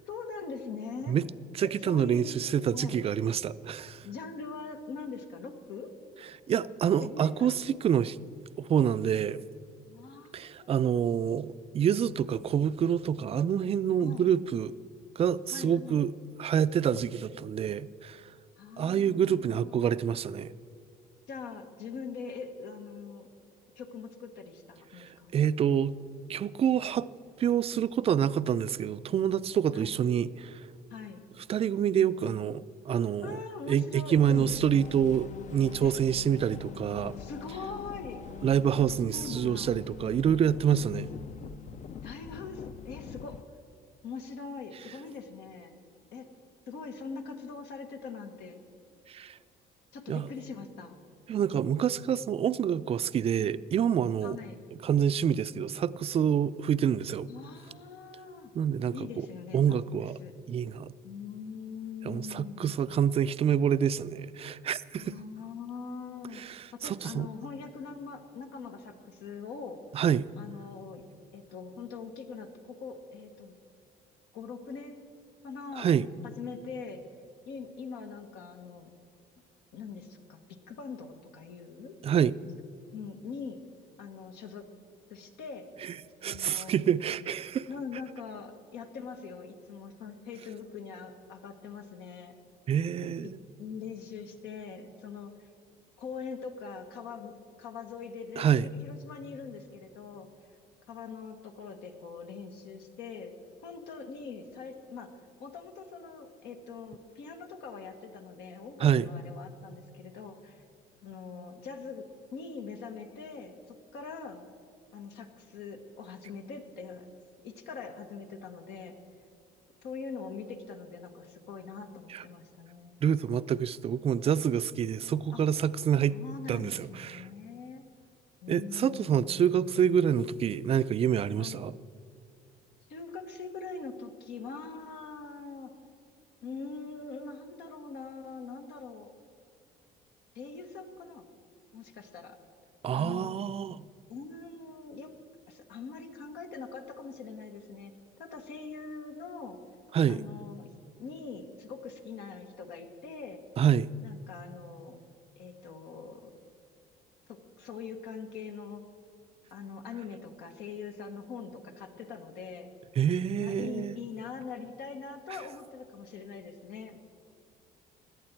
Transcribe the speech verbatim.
そうなんですね。めっちゃギターの練習してた時期がありました。ジャンルは何ですか？ロックいや、あの、アコーですか？スティックの方なんで、あの、ゆずとか小袋とか、あの辺のグループがすごくはいはい。流行ってた時期だったんで、ああいうグループに憧れてましたね。じゃあ、自分で、え、あの、曲も作ったりしたんですか？えーと、曲を発表することはなかったんですけど、友達とかと一はい。緒に、はい。二人組でよくあの、ああの、あ、え面駅前の白い。ストリートに挑戦してみたりとか、すごい。ライブハウスに出場したりとか、いろいろやってましたね。ライブハウス、え、すご、面白い。すごいですね。え、すごい、そんな活動をされてたなんて、ちょっといや、びっくりしました。でもなんか昔からその音楽は好きで、今もあの、はい。完全趣味ですけど、サックスを吹いてるんですよ。ああ、なんでなんかいいですよこう、ね、音サッ楽はクス。いいな。いうーや、もうサックスん。は完全に一目惚れでしたね。ああ、私、あの、佐藤さん、翻訳仲間、仲間がサックスを、はい、あの、えっと、本当は大きくなって、ここ、えっと、ご、ろくねんかな、はい、始めて、い、今なんか、あの、何ですか、ビッグバンドとかいう、はい。うんに、あの、所属して、えっすげと、え。うん、なんか、やってますよ。いつも、フェイスブックにあ上がってますね。ええ、練習して、その公園とか川、川沿いで練習、はい。広島にいるんですけれど、川のところでこう練習して、本当にさい、まあ、もともとその、えっと、ピアノとかはやってたので、音はい。楽のあれはあったんですけれど、そのジャズに目覚めて、そこからあのサックスを始めてって、一から始めてたので、そういうのを見てきたので、なんかすごいなと思ってましたね。ルート全く一緒で、僕もジャズが好きで、そこからサックスに入そうったんですよ。なんですね。うえ、佐藤さんはん。中学生ぐらいの時、何か夢ありました？中学生ぐらいの時は、うーん、なんだろうな、なんだろう。声優さんかな、もしかしたら。あの、ああうーん、よく、あんまり考えてなかったかもしれないですね。ただ声優の、ー、はい、あの、に、すごく好きな人がいて、はい、なんかあの、えっと、そ、そういう関係の、あの、アニメとか声優さんの本とか買ってたので、えいや、いい、いいえ。な、なりたいなとは思ってたかもしれないですね。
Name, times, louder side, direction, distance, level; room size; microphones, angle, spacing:
voice 1, 0.1-1.2 1.6-2.3 2.7-3.1 4.0-5.9 7.0-7.5 9.9-11.4 14.0-14.3 15.5-16.0 16.9-17.1 18.6-19.8 21.3-23.3 23.8-25.3 29.7-29.9 30.9-31.2 33.2-34.6 35.8-35.9 37.2-38.2 39.1-39.8 42.0-43.4 44.0-45.7 46.1-46.3 46.7-48.6 49.9-50.9 54.2-54.6 57.3-58.5 58.9-59.8 60.2-60.3 61.0-62.8 64.9-66.4 66.7-69.8 70.4-71.0 71.3-73.5 74.3-75.2 75.4-75.9 76.2-77.0 77.4-78.9 79.7-82.0 82.9-83.6 84.0-84.7 85.1-85.7 86.2-86.7 87.7-92.3 93.2-93.3 93.6-95.5 96.0-100.3 100.9-103.3 103.6-105.1 105.4-110.6 111.0-114.5 114.9-117.1 117.4-118.9 119.8-123.0 125.3-125.4 126.1-127.9 128.4-129.3 131.4-131.6 132.9-135.7 136.4-139.1 140.3-141.2 141.7-142.4 142.9-143.3 144.1-145.1 145.5-147.9 148.2-149.6 150.1-150.7 151.0-153.4 154.0-155.0 155.4-156.3 157.3-158.8 159.5-162.7 163.4-167.0, left 5 dB, 85° left, 1.5 m, -42 dB
voice 2, 1.5-4.0 6.5-8.2 8.6-9.4 10.3-14.7 15.2-16.1 16.4-18.2 18.8-20.5 25.0-25.9 26.3-27.1 27.4-30.6 31.5-33.4 33.7-37.2 38.4-41.1 49.1-49.4 50.1-50.3 51.3-54.4 54.8-57.3 58.5-59.1 59.5-60.2 60.5-60.9 62.0-65.1 66.4-67.3 69.9-70.3 75.8-76.1 82.0-82.3 85.8-85.9 86.2-87.7 92.7-93.4 98.4-98.7 108.8-109.1 122.1-122.2 123.0-126.2 126.5-127.3 128.5-131.7 142.8-143.8 149.9-150.2 153.6-153.9 163.0-164.0, right 8 dB, 35° right, 0.4 m, -27 dB
Boat on River, 34.1-43.4, left 8 dB, 45° left, 0.5 m, -44 dB
17.0 x 11.0 x 4.5 m
cardioid pair, 110°, 17 cm